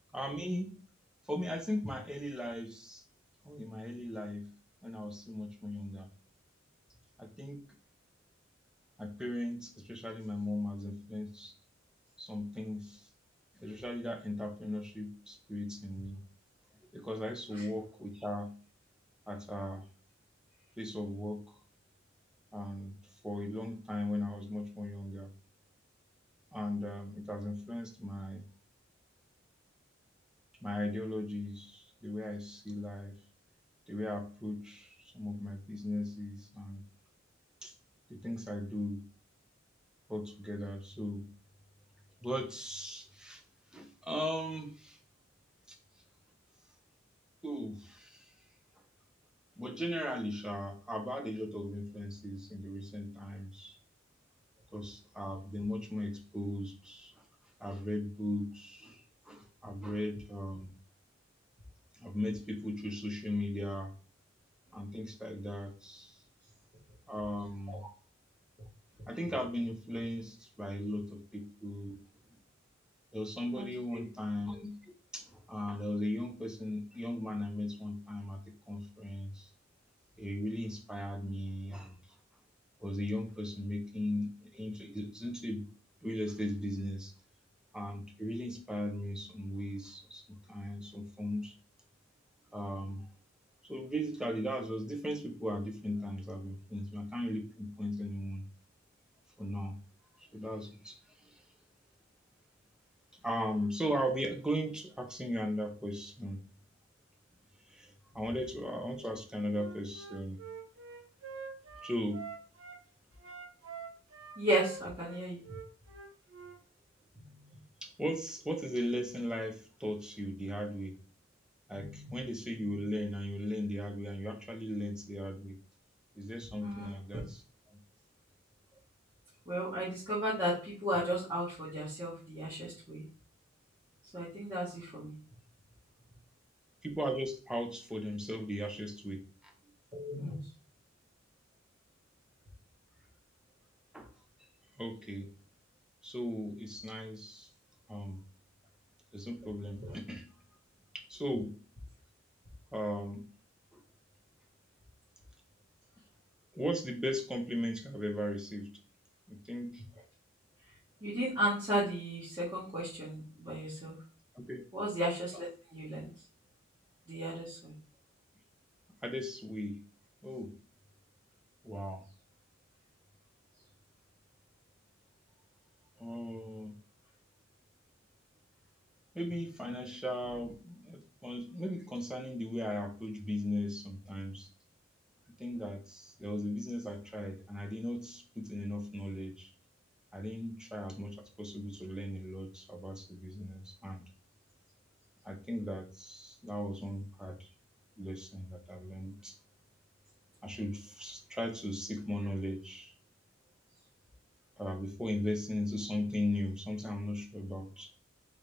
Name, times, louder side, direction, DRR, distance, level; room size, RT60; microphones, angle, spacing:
voice 1, 0.1-0.7 1.3-3.0 3.4-4.5 4.8-6.1 7.2-7.6 9.0-11.5 12.2-13.1 13.6-16.2 16.9-18.5 19.3-19.8 20.8-21.4 22.5-23.0 23.2-25.3 26.5-28.4 30.6-33.2 33.9-36.8 37.6-37.7 38.1-39.0 40.1-41.3 42.2-43.4 43.7-45.0 45.7-45.8 47.4-48.2 49.6-53.8 54.7-57.2 57.6-60.7 61.9-63.9 64.7-66.2 67.1-67.8 69.1-72.0 73.1-74.8 75.1-79.5 80.2-82.0 82.8-85.6 86.0-87.1 87.7-91.5 92.5-93.1 93.6-98.5 99.4-99.8 100.2-101.4 103.2-106.4 107.7-110.4 111.8-112.3 117.8-120.9 121.7-125.6 126.1-127.4 127.7-127.8 136.8-139.5 143.9-144.1 144.8-145.3 146.0-147.5 147.9-148.2 149.1-150.3 150.9-151.5 152.7-153.2 153.7-153.8 156.5-158.7 159.3-159.8 164.3-164.7 169.0-169.8 170.2-170.5 171.6-172.0 176.0-176.8 179.1-184.5 185.4-189.5 190.1-194.0 195.2-197.5 198.0-199.4 200.4-202.9 204.6-207.9, left 1 dB, 5° right, 3 dB, 0.7 m, -38 dB
Wind instrument woodwind instrument, 109.5-112.8 113.2-116.6, right 6 dB, 90° right, 1.0 m, -46 dB
voice 2, 114.4-115.4 117.1-117.6 121.7-122.1 126.6-126.9 129.4-133.0 134.1-135.1 139.9-140.4 149.8-149.9 161.0-163.9 164.7-166.1 167.1-167.7, right 1 dB, 20° right, -9 dB, 1.6 m, -35 dB
4.0 x 4.0 x 3.3 m, 0.38 s
head